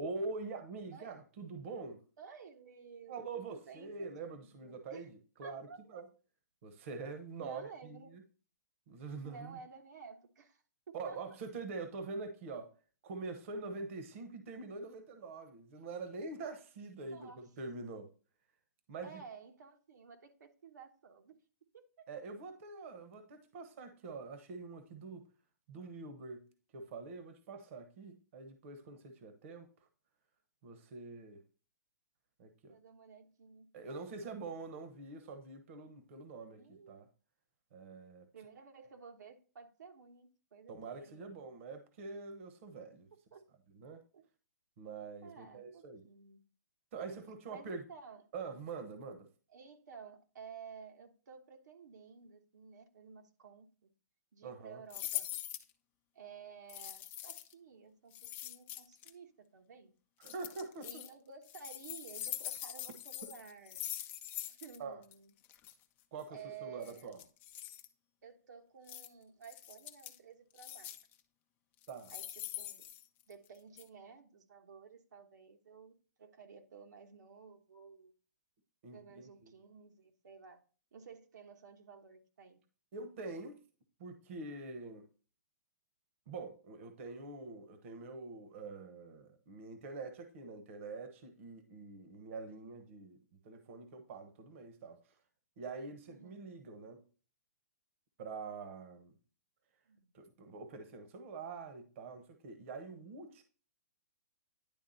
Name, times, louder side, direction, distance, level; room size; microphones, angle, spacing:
voice 1, 0.0-2.0 3.1-5.1 5.4-6.0 6.6-8.2 8.9-9.6 10.9-12.7 13.0-18.1 18.9-19.2 22.1-25.3 25.7-26.5 26.7-29.7 30.6-31.4 32.4-32.8 33.7-37.1 37.7-38.3 40.7-43.1 43.7-44.0 44.8-46.0 46.9-47.8 48.3-49.3 54.4-54.8 60.2-61.0 63.2-63.3 64.8-65.0 66.1-67.2 71.9-72.1 78.8-79.5 82.9-83.6 84.0-85.0 86.3-95.0 95.6-97.0 98.2-99.1 100.1-103.4, right 3 dB, 45° right, 1.0 m, -45 dB
voice 2, 2.2-6.0 7.4-8.1 9.2-10.6 11.1-11.2 17.1-17.4 19.0-21.3 21.7-22.1 32.7-33.7 36.6-37.1 38.3-41.2 43.1-43.4 44.1-44.2 45.2-46.4 47.5-48.2 49.5-53.9 54.3-55.3 56.1-59.9 60.8-63.9 64.4-65.3 66.3-67.1 68.2-70.9 72.1-72.8 73.3-78.1 78.9-80.6 80.9-82.6 96.1-96.4 99.8-100.1, right 6 dB, 80° right, 1.2 m, -53 dB
sound 1, 54.9-55.7 56.7-57.5 58.1-59.1 60.2-61.1 61.4-64.8 65.0-65.1 65.4-65.7 66.8-67.9 68.9-69.1 69.4-70.2 70.6-71.1 71.8-73.5 73.8-73.9, left 13 dB, 20° left, 0.4 m, -43 dB
10.0 x 3.5 x 4.0 m
hypercardioid pair, 155°, 9 cm